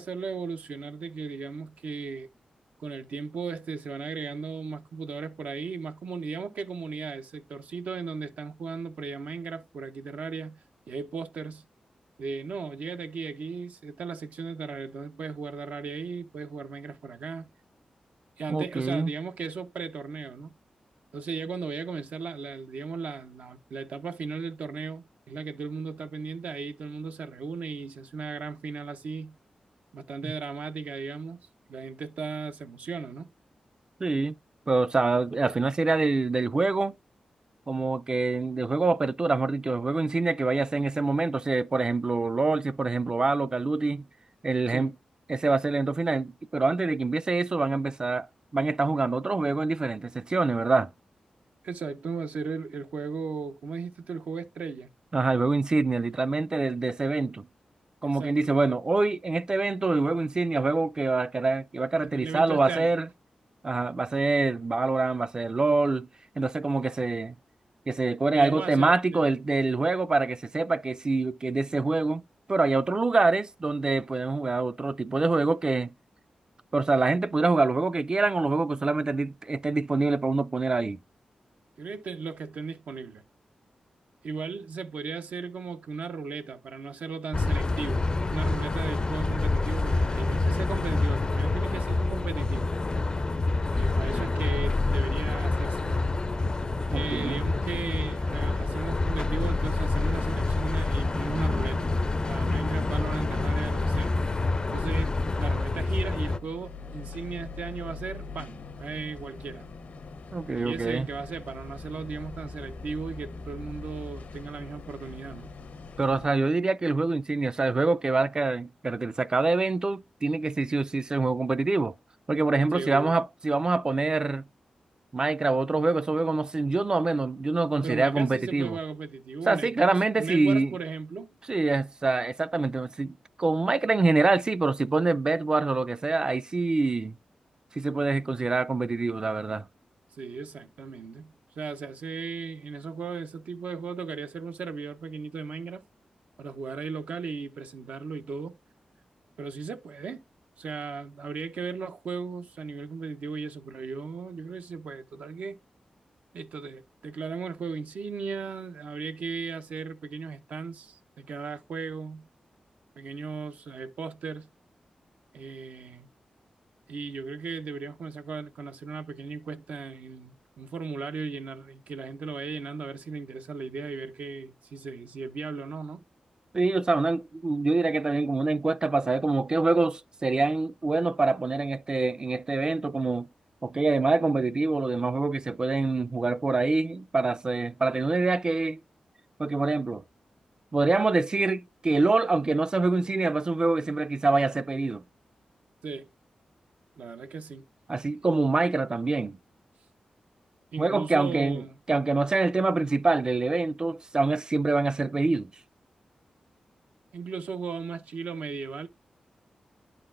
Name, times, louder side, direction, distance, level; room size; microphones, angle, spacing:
voice 1, 0.0-2.3 2.8-11.6 12.2-17.5 18.4-20.5 21.1-29.4 29.9-31.4 31.7-33.3 44.7-44.9 51.6-54.9 58.0-58.3 62.1-62.9 68.3-69.2 81.8-83.2 84.2-92.7 93.6-96.1 96.9-104.2 104.7-109.7 110.6-115.5 122.7-123.1 127.8-131.4 140.2-145.8 146.4-148.6 149.4-150.2 150.6-155.6 156.3-162.3 163.0-164.5 165.3-166.1 166.9-176.0 195.8-196.1 197.0-197.6 200.7-201.8 207.1-208.9, right 5 dB, 85° right, 0.6 m, -36 dB
voice 2, 18.5-19.1 30.2-30.3 34.0-34.3 34.7-37.0 37.7-44.1 44.4-44.9 45.3-48.3 48.5-50.9 55.1-57.5 58.0-63.1 63.6-66.1 66.4-67.4 67.9-72.2 72.5-75.9 76.7-81.0 96.9-97.4 110.3-111.1 116.0-121.9 122.3-124.4 125.1-128.8 129.5-130.7 131.5-137.2 137.7-139.7 176.5-183.3 183.6-188.8 189.4-190.0 190.7-195.0 197.9-199.4 200.8-201.6 201.9-205.5, right 3 dB, 35° right, 0.3 m, -25 dB
sound 1, 87.3-106.4, left 3 dB, 35° left, 0.4 m, -27 dB
sound 2, 106.2-116.3, left 4 dB, 80° left, 0.9 m, -42 dB
11.0 x 4.0 x 2.5 m
wide cardioid pair, 90°, 3 cm